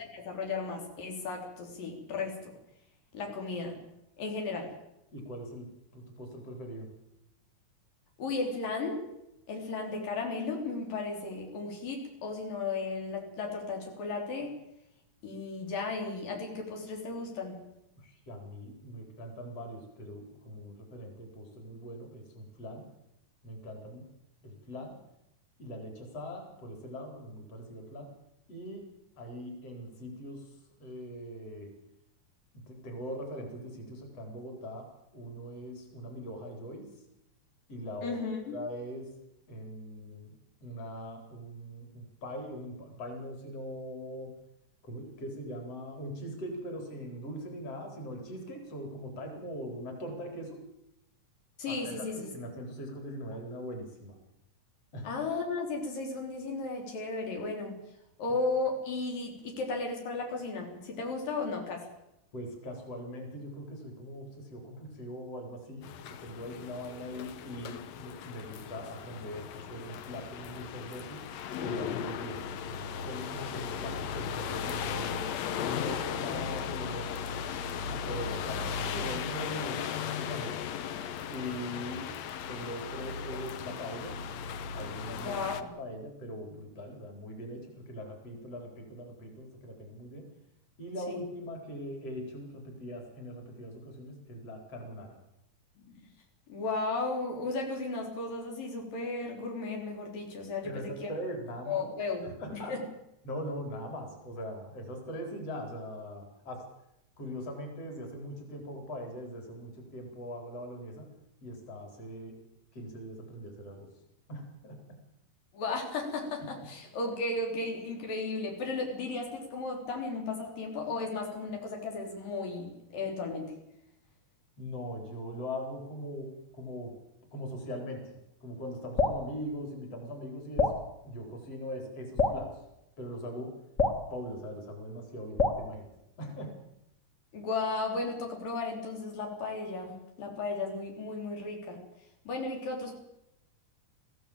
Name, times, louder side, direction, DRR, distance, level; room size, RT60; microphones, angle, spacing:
voice 1, 0.1-2.6 3.1-3.8 4.2-4.7 8.2-9.0 9.5-14.5 15.2-17.6 38.0-38.6 51.6-52.3 55.0-57.8 58.2-61.9 85.2-85.7 91.1-91.2 96.5-101.1 101.7-102.3 102.7-102.8 115.5-123.5 137.3-141.8 142.3-142.9, left 3 dB, 85° left, 1 dB, 5.1 m, -35 dB
voice 2, 5.1-6.9 18.0-22.9 23.4-24.1 24.4-25.0 25.6-28.1 28.5-31.8 32.7-36.9 37.7-38.2 38.5-39.1 39.5-44.4 44.8-50.7 51.7-54.2 54.9-55.2 62.3-71.2 71.6-75.2 75.6-77.2 78.0-80.6 81.3-82.1 82.5-84.2 84.7-90.3 90.8-95.2 100.6-101.9 102.2-102.8 103.2-106.7 107.2-111.1 111.4-112.4 112.7-113.9 114.3-114.8 124.6-127.0 127.3-128.1 128.4-132.6 133.0-133.6 134.1-135.9 136.2-136.6, equal, 45° left, 3 dB, 5.3 m, -41 dB
sound 1, 65.8-85.6, left 7 dB, 65° left, 2.0 m, -37 dB
Drip, 129.0-129.2 130.6-130.8 132.2-132.4 133.8-134.0 135.4-135.6, left 4 dB, 30° left, 1.9 m, -26 dB
20.5 x 16.0 x 8.8 m, 0.83 s
omnidirectional pair, 3.9 m